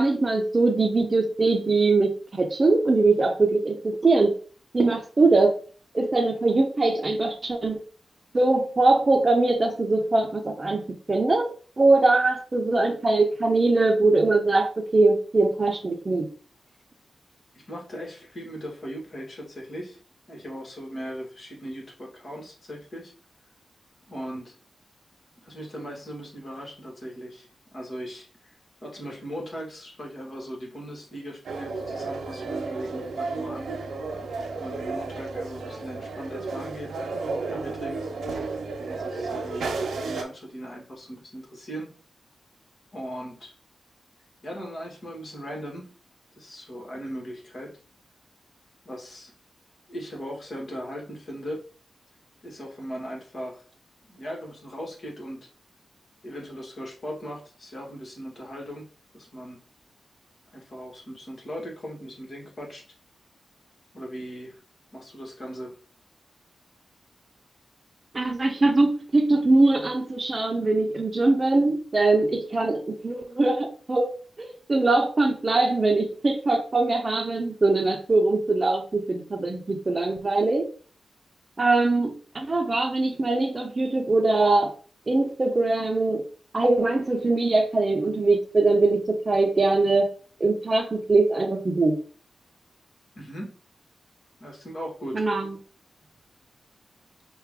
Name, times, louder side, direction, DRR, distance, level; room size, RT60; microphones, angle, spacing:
voice 1, 0.0-4.3 4.7-5.6 5.9-7.8 8.3-11.5 11.8-16.3 68.1-74.1 74.4-80.6 81.6-84.7 85.1-86.2 86.5-90.1 90.4-92.0 95.1-95.6, right 3 dB, 40° right, 5 dB, 0.8 m, -22 dB
voice 2, 17.5-20.0 20.3-23.1 24.1-24.5 25.4-28.6 28.8-33.7 34.6-37.0 37.5-38.1 38.8-41.9 42.9-43.6 44.4-45.9 46.4-47.7 48.8-49.3 49.9-51.6 52.4-53.6 54.0-55.5 56.2-58.9 59.1-59.6 60.5-62.9 63.9-64.6 64.9-65.8 93.2-93.6 94.4-95.3, equal, 50° left, -1 dB, 1.9 m, -38 dB
sound 1, 31.5-40.2, right 3 dB, 90° right, 0.8 m, -32 dB
5.7 x 2.5 x 3.6 m, 0.40 s
cardioid pair, 70°, 0 cm